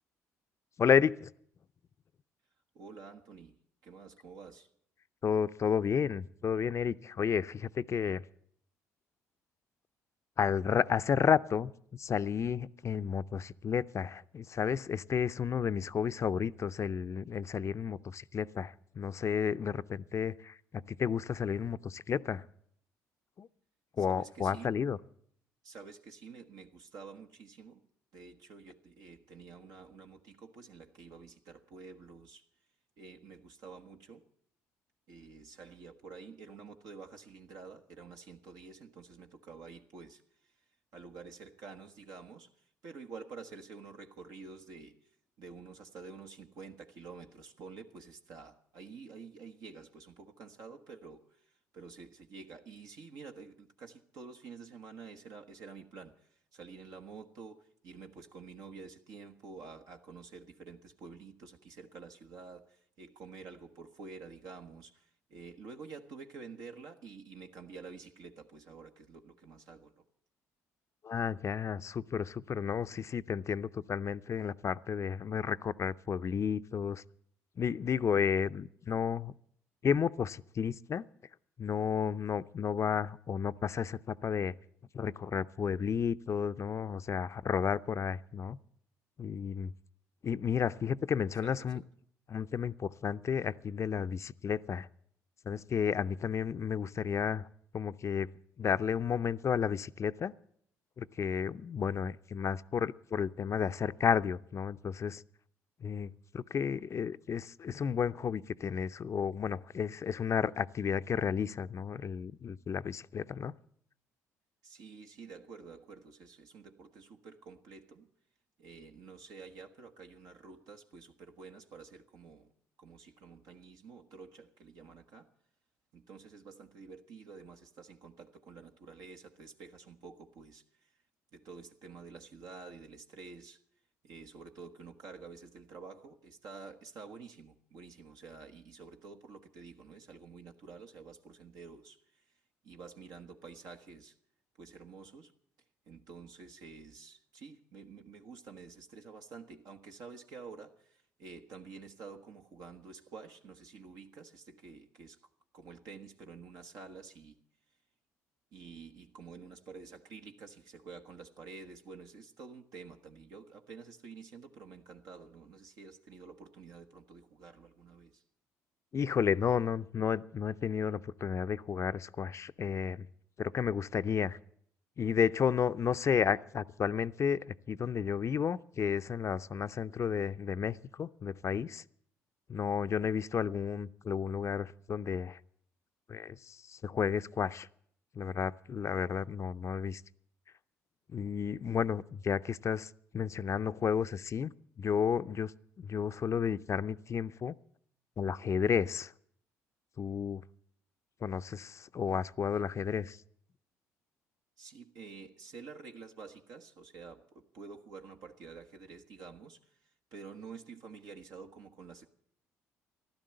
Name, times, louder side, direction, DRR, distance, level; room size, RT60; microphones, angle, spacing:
voice 1, 0.8-1.3 5.2-8.2 10.4-22.4 23.4-23.5 24.0-25.0 71.0-77.0 77.6-79.3 79.8-81.1 81.6-84.5 84.9-88.6 89.2-89.7 90.2-91.8 92.3-94.9 95.5-97.5 97.7-98.3 98.6-100.3 101.0-105.2 105.8-113.5 168.9-173.1 173.4-174.4 175.0-181.8 182.5-185.4 186.1-187.7 188.2-190.0 191.1-194.5 194.8-195.5 195.8-197.6 198.2-199.1 200.0-200.4 201.2-203.2, left 7 dB, 45° left, 14 dB, 0.5 m, -32 dB
voice 2, 2.7-4.7 24.0-24.7 25.6-27.8 28.1-32.4 33.0-34.2 35.1-40.5 40.9-45.1 45.4-70.1 91.4-91.8 114.6-118.1 118.6-122.5 122.8-125.3 125.9-131.0 131.3-133.6 134.0-142.3 142.6-144.1 144.6-145.3 145.9-155.2 155.5-157.4 158.5-168.2 204.6-212.1, right 5 dB, 65° right, 4 dB, 1.2 m, -50 dB
15.0 x 12.0 x 7.8 m, 0.67 s
hypercardioid pair, 55°, 7 cm